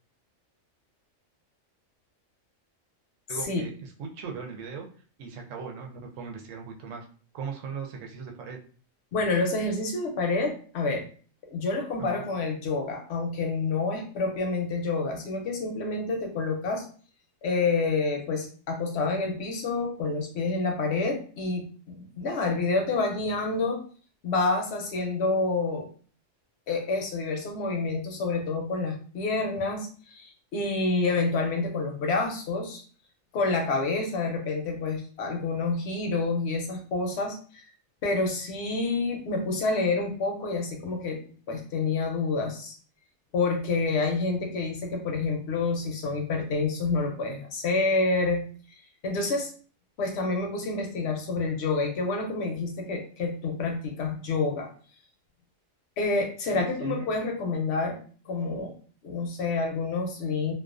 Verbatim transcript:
Luego que Sí. escucho o veo en el video y se acabó, ¿no? No me pongo a investigar un poquito más. ¿Cómo son los ejercicios de pared? Bueno, los ejercicios de pared, a ver, yo los comparo Ajá. con el yoga, aunque no es propiamente yoga, sino que simplemente te colocas eh, pues acostado en el piso, con los pies en la pared y nada, el video te va guiando, vas haciendo eh, eso, diversos movimientos, sobre todo con las piernas y eventualmente con los brazos, con la cabeza, de repente pues algunos giros y esas cosas, pero sí me puse a leer un poco y así como que pues tenía dudas, porque hay gente que dice que, por ejemplo, si son hipertensos no lo puedes hacer. Entonces, pues también me puse a investigar sobre el yoga y qué bueno que me dijiste que, que tú practicas yoga. Eh, ¿será que tú me Sí. puedes recomendar como, no sé, algunos links?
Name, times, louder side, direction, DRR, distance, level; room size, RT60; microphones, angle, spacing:
voice 1, 3.3-4.9 5.2-7.0 7.3-8.6 12.0-12.2 56.5-57.1, right 5 dB, 80° right, 1 dB, 0.9 m, -38 dB
voice 2, 9.1-11.0 11.5-16.8 17.4-23.8 24.2-25.9 26.7-32.8 33.3-37.6 38.0-41.2 41.5-42.7 43.3-48.4 49.0-49.5 50.0-54.7 56.0-58.0 58.3-58.7 59.0-60.5, left 3 dB, 65° left, 2 dB, 0.8 m, -28 dB
2.3 x 2.3 x 2.4 m, 0.42 s
omnidirectional pair, 1.3 m